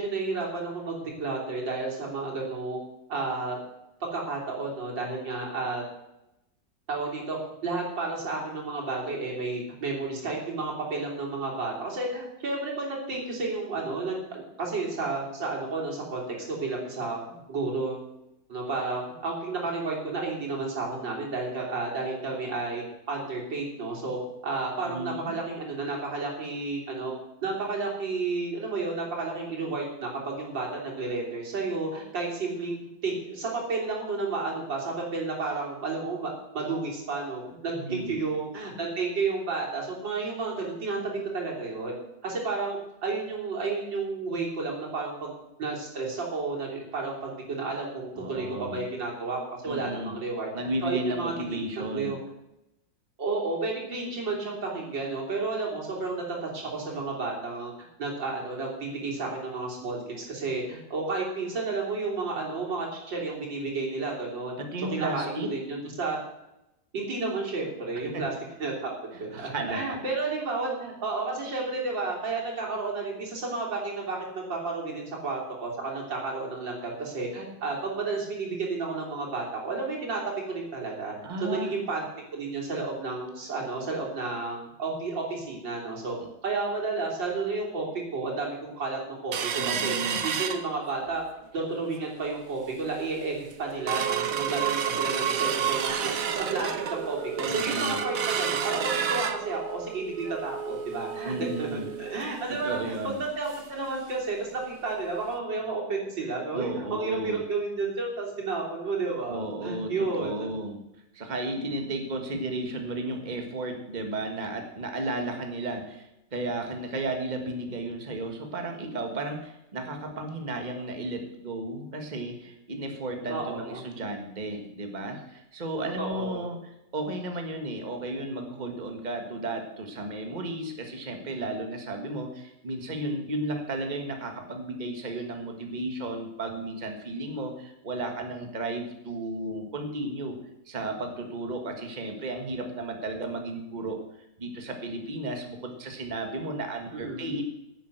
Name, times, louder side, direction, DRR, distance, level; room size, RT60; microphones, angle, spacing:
voice 1, 0.0-2.8 3.1-3.6 4.0-5.8 6.9-18.1 18.5-27.1 27.4-32.8 33.0-42.0 42.2-45.3 45.6-52.2 53.2-57.7 58.0-60.0 60.3-64.5 64.9-66.2 66.9-68.3 68.6-80.2 80.5-81.1 81.4-82.1 82.3-86.2 86.4-87.9 88.1-91.2 91.5-110.5 123.3-123.8 126.0-126.4 146.9-147.3, right 3 dB, 80° right, -2 dB, 4.0 m, -32 dB
voice 2, 24.8-25.4 37.7-38.2 48.1-48.8 49.6-50.2 50.5-52.1 64.6-65.5 67.9-68.3 69.3-69.8 81.2-81.7 89.5-90.2 97.4-98.0 101.2-101.9 102.5-103.2 106.5-107.4 109.3-110.8 111.1-126.6 126.9-140.4 140.6-144.0 144.4-147.4, right 2 dB, 25° right, 4 dB, 1.6 m, -34 dB
sound 1, 89.3-91.2 91.6-91.7 92.0-92.4 92.9-93.0 93.3-103.8 104.2-104.3 104.6-104.8 105.3-105.4, right 8 dB, 55° right, 1.2 m, -31 dB
10.5 x 9.1 x 7.9 m, 0.89 s
omnidirectional pair, 2.0 m